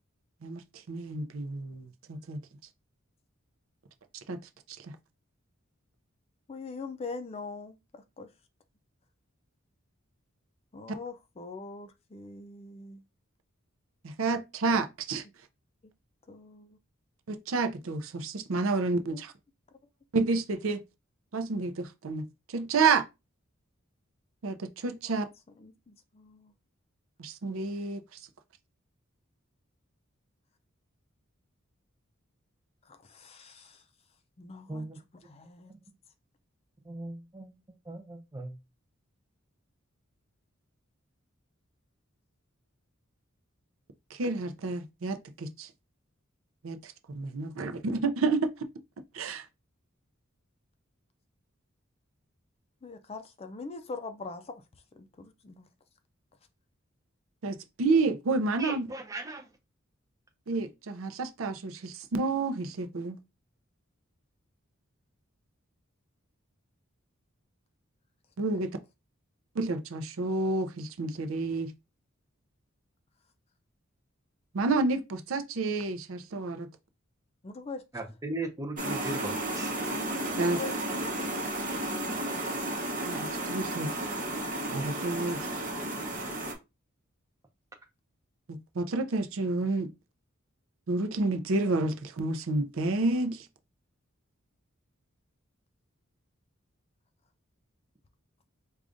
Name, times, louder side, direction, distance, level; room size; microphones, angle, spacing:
voice 1, 0.9-2.4 4.3-4.4 4.8-4.9 10.9-11.0 14.0-15.2 17.3-19.3 20.1-20.8 21.3-23.0 24.4-25.3 27.2-28.0 44.1-45.7 46.6-48.4 49.1-49.4 57.4-58.9 60.5-63.2 68.4-68.7 69.6-71.7 74.5-76.7 80.4-80.6 83.1-84.0 84.7-85.7 88.5-89.9 90.9-93.5, right 3 dB, 75° right, 0.5 m, -30 dB
voice 2, 6.5-8.3 10.7-13.0 16.3-16.8 19.1-19.2 25.0-25.1 25.6-26.5 32.9-33.8 34.4-34.9 35.3-35.7 52.8-54.6 54.9-55.7 77.4-77.8 80.4-81.3, left 3 dB, 30° left, 0.4 m, -42 dB
voice 3, 34.7-35.0 36.8-37.6 37.9-38.6 58.6-59.5 77.9-79.8, right 2 dB, 15° right, 0.6 m, -38 dB
sound 1, 78.8-86.5, right 1 dB, 40° right, 0.9 m, -33 dB
4.8 x 2.3 x 2.5 m
head